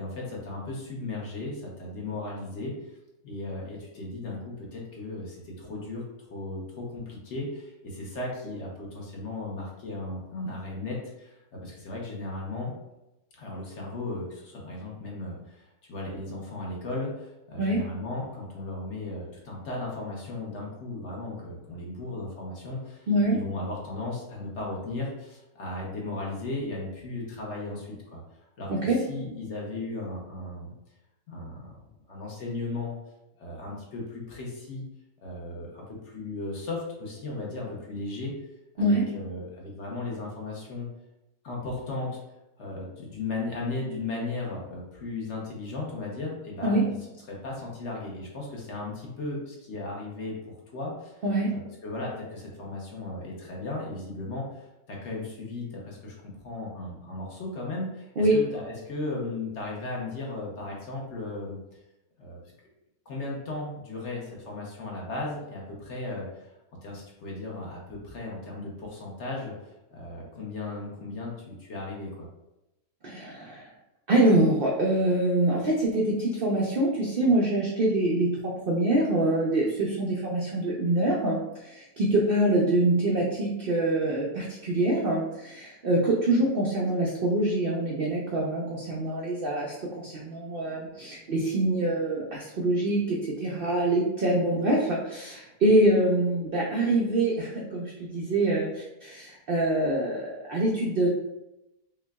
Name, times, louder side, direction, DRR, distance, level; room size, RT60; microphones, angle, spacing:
voice 1, 0.0-3.0 3.2-6.0 6.3-12.7 13.4-28.2 28.6-30.7 31.3-31.8 32.1-32.9 33.4-34.9 35.2-38.3 38.7-40.9 41.4-42.2 42.6-46.9 47.3-51.2 51.5-61.6 62.2-62.4 63.1-66.5 66.8-69.5 69.9-72.3, left 2 dB, 55° left, -3 dB, 1.0 m, -36 dB
voice 2, 23.1-23.4 28.8-28.9 38.8-39.0 46.6-46.8 51.2-51.5 58.2-58.4 73.0-73.7 74.1-101.1, right 1 dB, 75° right, -3 dB, 0.5 m, -25 dB
5.4 x 2.2 x 2.3 m, 0.93 s
omnidirectional pair, 1.6 m